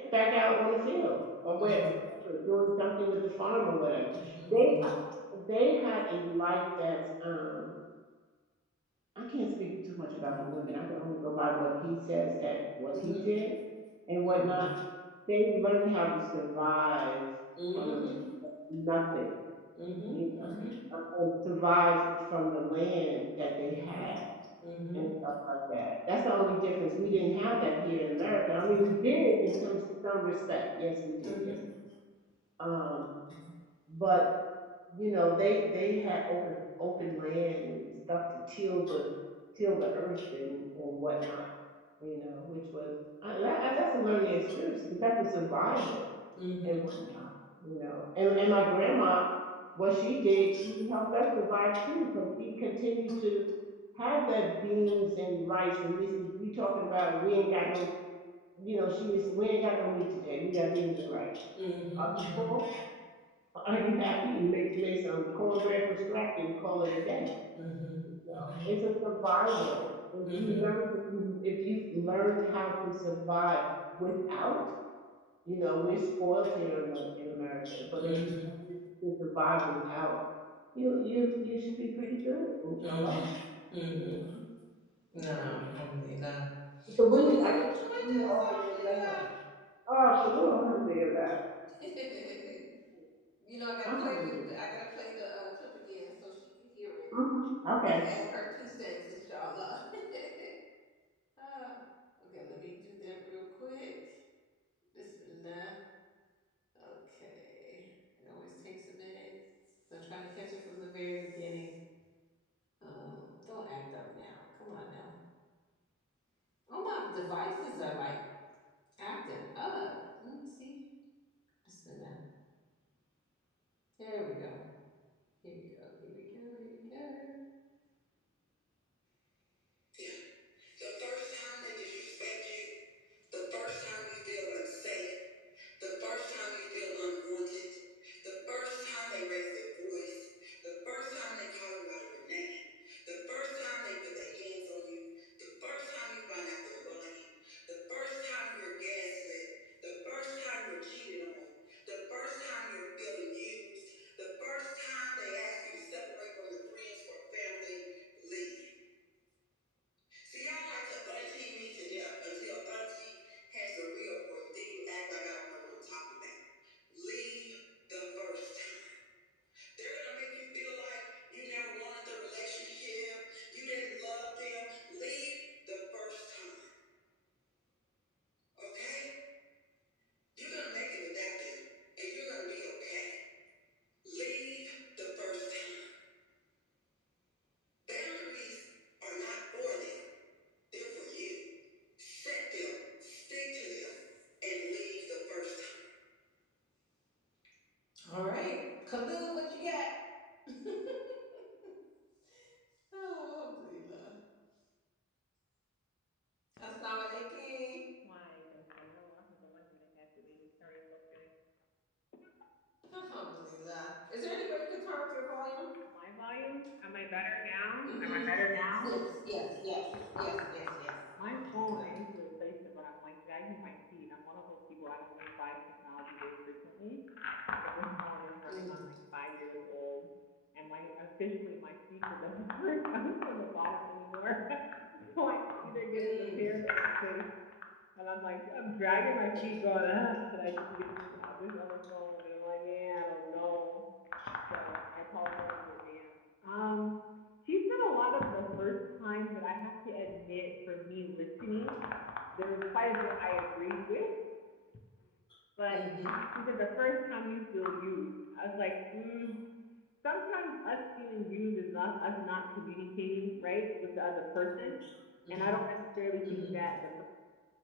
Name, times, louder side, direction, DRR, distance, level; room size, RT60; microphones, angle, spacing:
voice 1, 0.0-4.9 5.3-7.7 9.2-13.5 14.1-14.7 15.3-17.3 17.7-18.0 18.7-19.4 20.1-20.5 20.9-24.2 24.9-31.5 32.6-33.1 33.9-34.3 34.9-36.5 36.8-39.1 39.6-41.4 42.0-42.9 43.2-46.1 46.6-46.8 47.0-47.3 47.6-49.3 49.8-53.5 54.0-57.9 58.6-61.3 62.0-62.6 63.5-67.3 68.3-73.7 73.9-74.6 75.5-78.3 78.6-80.2 80.7-83.2 83.9-84.2 85.4-85.6 87.0-87.5 88.0-89.1 89.9-91.4 93.9-94.3 97.1-98.0, right 1 dB, 25° right, -5 dB, 0.4 m, -31 dB
voice 2, 1.6-1.9 4.1-4.9 10.2-10.4 12.9-13.3 14.2-14.7 17.6-18.3 19.7-20.8 23.7-24.1 24.6-25.1 28.6-28.9 29.5-29.6 31.2-31.7 33.4-33.5 40.2-40.3 45.7-45.9 46.3-47.0 50.3-51.0 53.1-53.2 61.3-62.8 65.5-65.6 66.8-67.0 67.6-68.0 68.3-68.7 69.5-69.7 70.2-70.6 77.6-78.7 82.8-83.5 83.7-84.4 85.1-86.5 86.8-89.3 91.8-92.6 93.4-97.1 97.8-100.6 101.4-101.8 102.2-104.0 104.9-105.8 106.7-107.9 108.2-109.3 109.9-111.7 112.8-115.2 116.7-118.2 119.0-120.8 121.6-122.2 124.0-124.6 125.4-127.4 129.9-130.2 130.6-132.8 133.3-135.2 135.5-149.5 149.8-158.7 160.1-166.3 166.6-167.6 167.9-169.0 169.5-176.7 178.5-179.1 180.4-181.6 182.0-183.2 184.0-185.9 187.9-188.7 189.0-190.1 190.7-191.5 192.0-194.0 194.4-195.9 198.0-200.1 200.5-201.7 202.2-202.5 202.9-204.2 206.6-207.8 212.8-215.7 217.8-218.3 218.8-220.9 221.3-221.9 228.5-228.8 235.9-236.5 239.3-239.5 255.7-256.1 265.2-265.5 266.2-266.6, left 1 dB, 20° left, -7 dB, 0.8 m, -43 dB
voice 3, 208.0-209.6 210.0-210.8 211.1-211.3 216.0-218.9 220.2-220.3 221.2-225.6 225.8-228.8 229.1-230.1 230.5-237.2 238.0-243.8 244.2-246.1 246.4-246.9 247.5-251.8 252.3-254.2 255.6-259.3 260.0-264.8 265.3-267.0, left 3 dB, 50° left, 4 dB, 0.3 m, -38 dB
2.9 x 2.8 x 3.0 m, 1.4 s
head